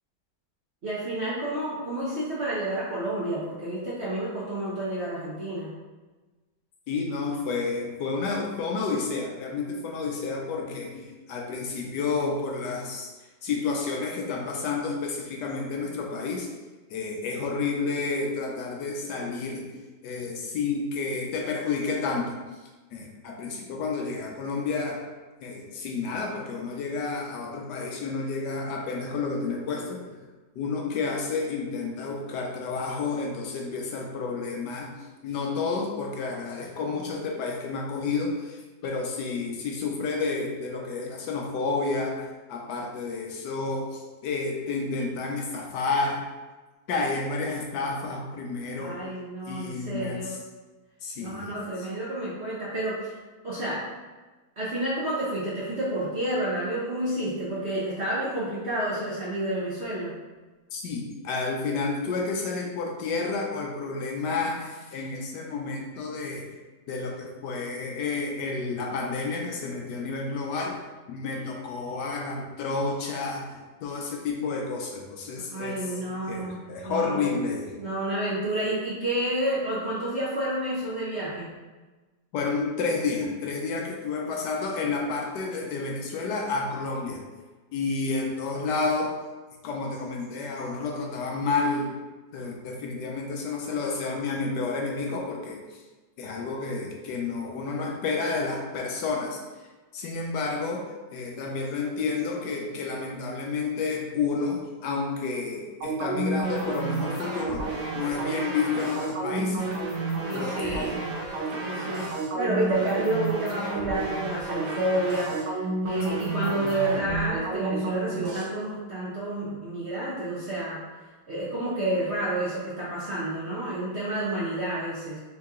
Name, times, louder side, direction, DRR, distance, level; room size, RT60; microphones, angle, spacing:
voice 1, 0.8-5.7 48.8-50.4 51.2-53.2 53.4-53.9 54.6-60.1 75.5-76.6 76.8-77.3 77.8-81.5 110.2-111.0 111.6-112.1 112.3-120.8 121.3-125.2, right 1 dB, 55° right, -8 dB, 0.8 m, -30 dB
voice 2, 6.9-16.5 16.9-19.7 20.0-25.0 25.4-30.2 30.5-34.9 35.2-46.3 46.9-49.1 49.5-50.4 51.0-51.5 51.8-51.9 60.7-66.6 66.9-70.8 71.1-76.0 76.3-77.7 82.3-87.2 87.7-89.2 89.6-91.9 92.3-95.8 96.2-99.7 99.9-100.9 101.1-109.7 110.3-111.0, left 4 dB, 70° left, 0 dB, 1.1 m, -30 dB
sound 1, 105.8-118.4, right 3 dB, 90° right, 1.6 m, -31 dB
3.7 x 2.9 x 3.5 m, 1.3 s
omnidirectional pair, 2.0 m